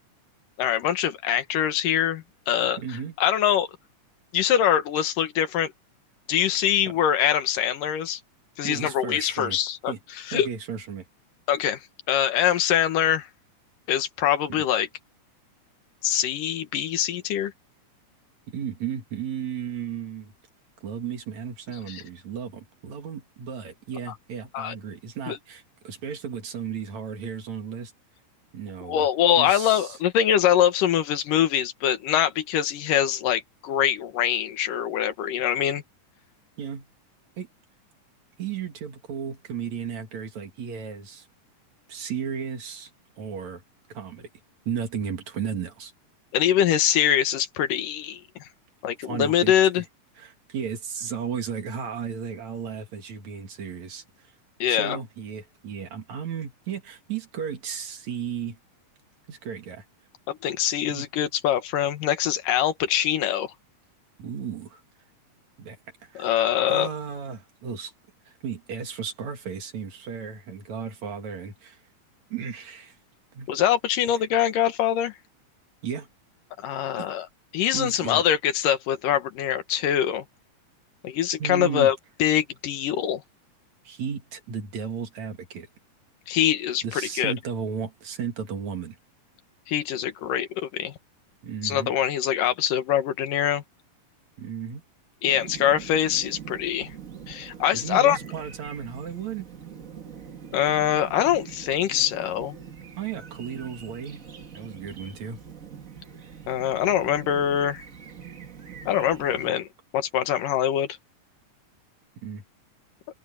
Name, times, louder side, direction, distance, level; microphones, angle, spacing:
voice 1, 0.6-2.8 3.2-3.7 4.3-5.7 6.3-8.2 8.6-10.5 11.5-11.8 12.1-13.3 13.9-14.9 16.0-17.5 21.9-22.0 24.5-24.8 25.3-25.4 28.8-35.8 46.3-48.5 48.8-49.8 54.6-55.0 60.3-63.5 66.2-66.9 73.5-75.1 76.6-77.3 77.5-80.2 81.0-83.2 86.3-87.3 89.7-90.9 91.6-93.6 95.2-96.9 97.3-98.2 100.5-102.5 106.5-107.8 108.9-109.7 109.9-110.9, left 10 dB, 90° left, 3.0 m, -23 dB
voice 2, 2.8-3.1 8.6-9.6 9.9-10.0 10.3-11.0 14.5-14.6 18.5-20.3 20.8-27.9 28.5-29.1 29.4-30.0 36.6-36.9 37.4-37.5 38.4-41.3 41.9-42.9 43.2-43.6 43.9-44.3 44.7-45.9 49.0-49.5 50.2-54.0 54.7-58.6 59.3-59.9 60.9-61.1 64.2-64.8 65.6-65.8 66.0-66.3 66.7-67.9 68.3-71.8 72.3-73.0 73.3-73.5 75.8-76.1 77.7-78.2 81.4-81.9 83.9-85.7 86.8-89.0 91.4-91.9 94.4-94.8 97.7-99.4 103.0-104.2 104.5-105.4 112.2-112.4, right 7 dB, 60° right, 3.5 m, -34 dB
Chirp tweet, 95.3-109.5, right 7 dB, 40° right, 1.2 m, -43 dB
omnidirectional pair, 3.7 m